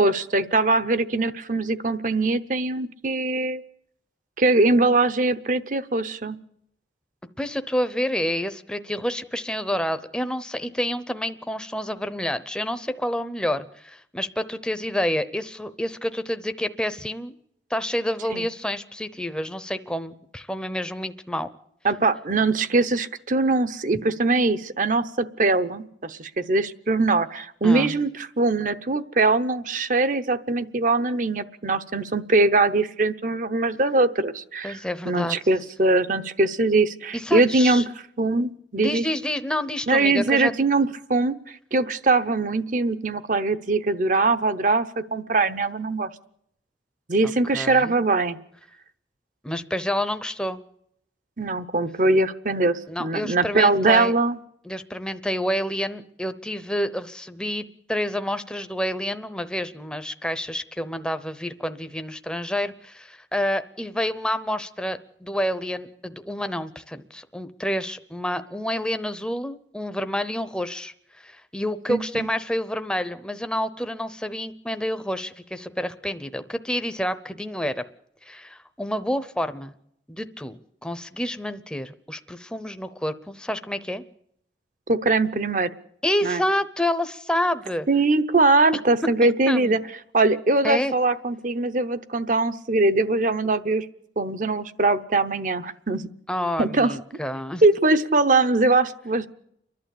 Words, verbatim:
Gosto, é que estava a ver aqui na Perfumes e Companhia, tem um que, é- que a embalagem é preta e roxa. Pois eu estou a ver, é esse preto e roxo e depois tem o dourado. Eu não sei, e tem um também com os tons avermelhados. Eu não sei qual é o melhor, mas para tu teres ideia, esse, esse que eu estou a dizer que é péssimo, está cheio de Sim. avaliações positivas. Não sei como, perfume é mesmo muito mau. Ah pá, não te esqueças que tu não. se- E depois também é isso, a nossa pele, estás a esquecer deste pormenor. O Hum. mesmo perfume na tua pele não cheira exatamente igual na minha, porque nós temos um pH diferente uns- umas das outras. Pois é Não te verdade. esqueças, não te esqueças disso. E Eu tinha um sabes, perfume, diz diz, diz, isto. diz, não, diz tu, Não, eu ia amiga, que eu dizer, eu já. tinha um perfume que eu gostava muito e tinha uma colega que dizia que adorava, adorava, foi comprar e nela não gosto. Dizia sempre que eu Ok. cheirava bem. Mas depois ela não gostou. Não, comprou e arrependeu-se. Não, Na, eu na pele experimentei. dela, Eu experimentei o Alien, eu tive, recebi três amostras do Alien, uma vez numas caixas que eu mandava vir quando vivia no estrangeiro, ah, e veio uma amostra do Alien, de- uma não, portanto, um, três, uma, um Alien azul, um vermelho e um roxo. E o que eu gostei mais foi o vermelho, mas eu na altura não sabia e encomendei o roxo, fiquei super arrependida. O que eu tinha a dizer há bocadinho era, uma boa forma de tu conseguires manter os perfumes no corpo, sabes como é que é? com o creme primeiro, não é? Exato, ela sabe. Sim, claro, está sempre entendida. Olha, eu adoro É? falar contigo, mas eu vou-te contar um segredo. Eu vou já mandar vir os perfumes, eu não vou esperar até amanhã. Oh, Então, amiga. e depois falamos, eu acho que vou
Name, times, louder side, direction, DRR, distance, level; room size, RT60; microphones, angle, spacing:
voice 1, 0.0-3.6 4.4-6.4 18.3-18.5 21.8-34.8 35.0-37.9 38.2-39.1 39.9-41.4 41.7-46.1 47.1-48.4 51.4-54.4 71.9-72.3 84.9-85.7 86.2-86.4 87.9-89.8 90.1-93.8 94.2-96.1 96.6-96.9 97.6-99.3, right 3 dB, 45° right, 12 dB, 0.8 m, -22 dB
voice 2, 7.4-17.3 17.7-21.5 27.6-27.9 34.6-35.4 37.1-37.8 38.8-40.5 47.2-48.0 49.4-50.6 52.9-54.1 54.6-77.8 78.2-79.7 80.1-84.0 86.0-87.9 88.7-88.8 89.5-89.8 90.6-90.9 96.3-97.6, left 1 dB, 5° left, 10 dB, 0.7 m, -28 dB
30.0 x 11.5 x 8.5 m, 0.74 s
head